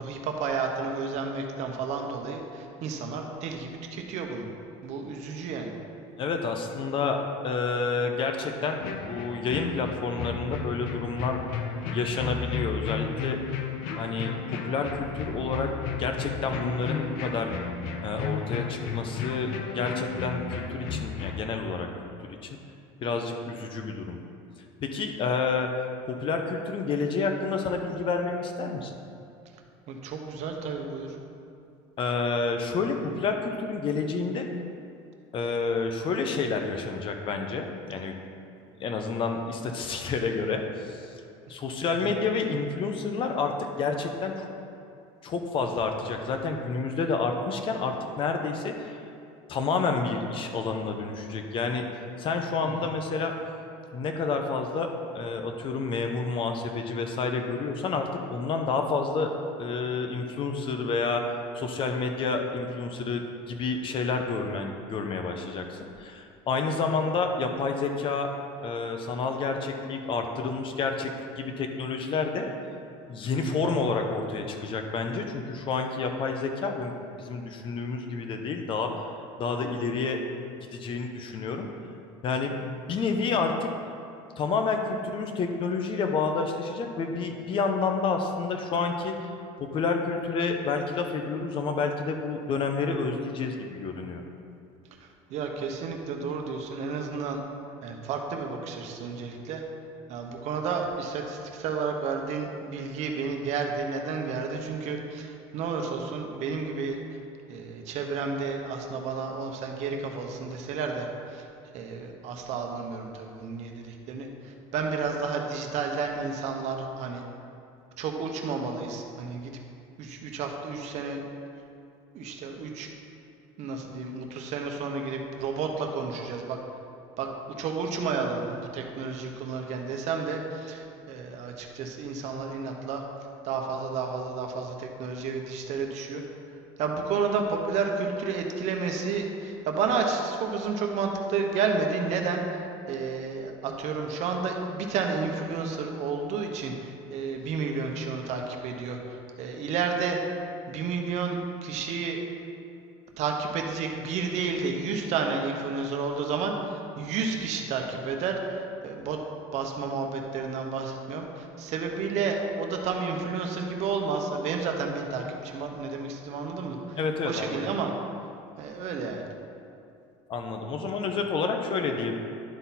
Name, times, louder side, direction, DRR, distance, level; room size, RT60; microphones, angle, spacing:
voice 1, 0.0-4.4 4.8-5.7 29.9-31.2 42.0-42.2 52.6-53.0 73.4-73.8 95.3-97.4 97.8-99.6 100.1-107.0 107.5-111.5 111.7-117.2 118.0-119.6 120.0-121.2 122.1-122.9 123.6-126.6 127.2-133.0 133.4-136.2 136.8-150.2 150.7-152.2 153.2-159.2 159.5-167.0 167.2-167.9 168.6-169.3, right 5 dB, 60° right, 3 dB, 1.0 m, -31 dB
voice 2, 6.2-7.2 7.4-11.4 11.9-13.4 13.9-15.7 16.0-17.5 18.0-21.9 22.4-22.6 23.0-24.2 24.8-25.7 26.1-28.9 32.0-34.5 35.3-38.2 38.8-41.1 41.5-44.5 45.2-49.0 49.5-51.9 52.2-53.3 53.9-54.9 55.1-59.3 59.6-68.3 68.6-71.1 71.4-72.5 73.1-79.1 79.4-80.2 80.6-81.7 82.2-83.7 84.4-89.3 89.6-94.2 167.0-167.6 170.3-172.1, left 4 dB, 40° left, 4 dB, 0.8 m, -29 dB
sound 1, 8.8-21.5, left 6 dB, 75° left, 0.7 m, -33 dB
11.5 x 3.9 x 4.2 m, 2.5 s
cardioid pair, 125°, 13 cm